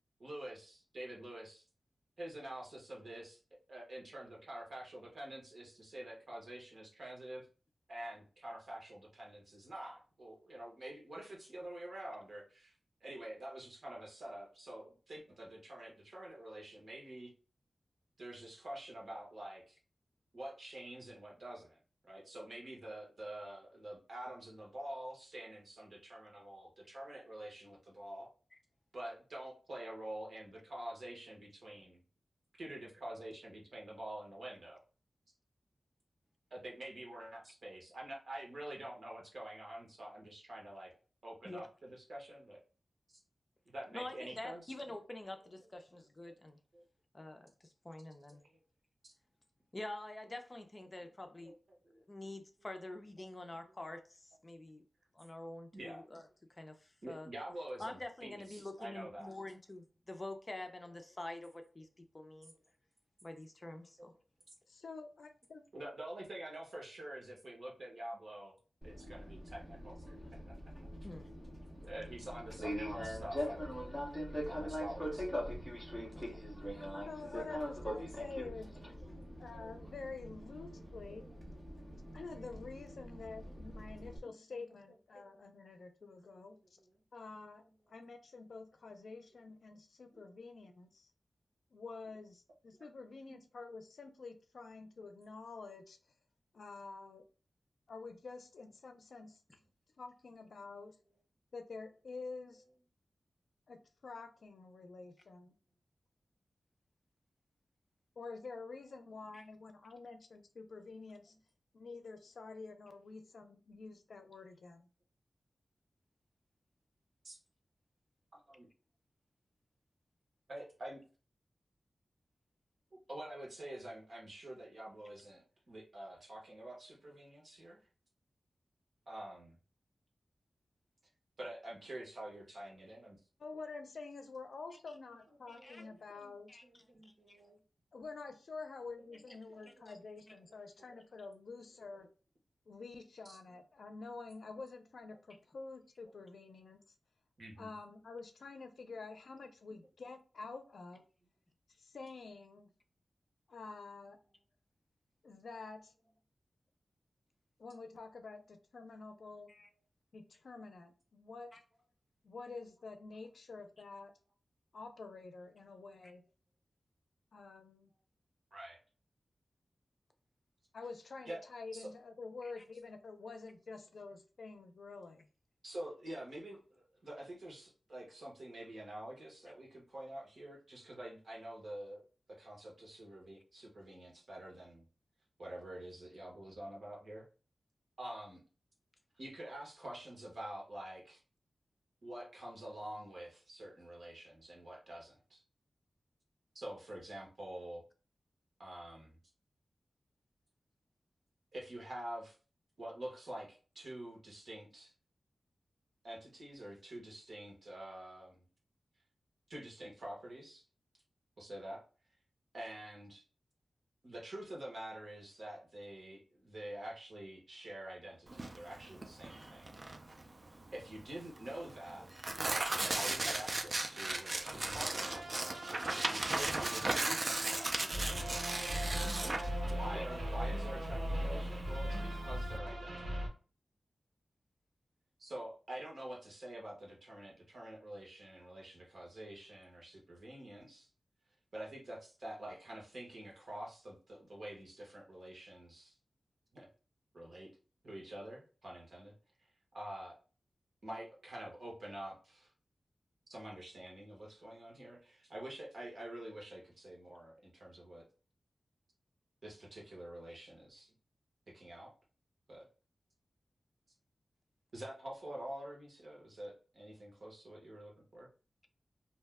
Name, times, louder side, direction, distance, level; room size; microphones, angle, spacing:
voice 1, 0.2-1.6 2.2-3.4 3.7-7.5 7.9-12.8 13.0-17.3 18.2-19.8 20.3-21.8 22.1-28.3 28.9-32.0 32.6-34.8 36.5-40.9 41.2-42.6 43.6-44.7 46.7-46.8 48.3-48.6 49.0-49.1 50.2-50.3 51.0-51.6 51.8-52.0 52.7-52.9 53.2-53.8 55.7-56.0 57.0-59.3 60.6-60.7 63.6-63.7 64.0-64.1 65.7-68.5 68.8-70.1 70.4-70.5 71.8-73.7 74.5-75.3 79.2-79.9 81.1-81.4 81.9-82.2 84.5-84.7 85.1-85.3 86.2-86.3 90.1-90.2 93.3-93.4 117.2-117.4 118.3-118.7 120.5-121.0 123.1-127.8 129.1-129.6 131.4-133.2 135.4-137.6 139.5-139.9 140.2-140.3 140.9-141.0 143.3-143.4 147.4-147.7 168.5-168.8 171.2-171.4 171.7-171.9 175.6-184.8 185.4-187.2 188.0-188.4 189.2-191.2 192.0-195.4 196.5-197.8 198.6-199.2 201.5-202.4 202.8-204.9 206.0-208.4 209.5-210.6 211.4-211.8 212.5-213.2 214.0-219.7 220.7-222.1 222.8-225.4 226.1-228.6 229.7-233.3 235.2-240.9 241.5-246.0 246.5-246.7 247.1-247.5 247.8-249.1 249.7-250.2 250.8-252.5 253.3-258.0 259.4-260.9 261.5-261.9 262.5-262.7 264.7-268.3, right 1 dB, 65° right, 1.2 m, -47 dB
voice 2, 43.9-46.6 47.1-48.4 49.7-51.5 51.9-54.8 55.1-56.2 56.6-57.3 57.8-61.9 62.1-62.5 63.2-64.1 71.0-71.3 76.1-76.4 109.3-109.4 135.5-135.8 136.5-136.6 137.0-137.4 139.9-140.0 140.3-140.4 159.5-159.7 161.5-161.6 172.6-172.7 229.9-230.1 260.3-260.4, left 1 dB, 30° left, 0.5 m, -47 dB
voice 3, 64.7-65.6 77.0-78.8 79.4-81.3 82.1-86.6 87.1-87.6 87.9-91.1 91.7-96.0 96.5-97.2 97.9-99.4 100.0-101.0 101.5-102.6 103.7-105.5 108.2-111.3 111.7-114.9 133.4-136.5 137.9-142.1 142.7-146.8 147.6-151.0 151.8-152.7 153.5-154.2 155.2-155.9 157.6-159.5 160.1-161.5 162.2-164.1 164.7-166.2 167.3-167.9 170.7-175.3, left 4 dB, 90° left, 0.4 m, -48 dB
Fixed-wing aircraft airplane, 68.8-84.2, equal, 5° right, 0.9 m, -43 dB
Tearing, 218.3-232.6, right 2 dB, 40° right, 0.4 m, -37 dB
sound 1, 224.5-233.3, equal, 80° right, 1.0 m, -39 dB
2.7 x 2.2 x 3.4 m
wide cardioid pair, 100°, 0 cm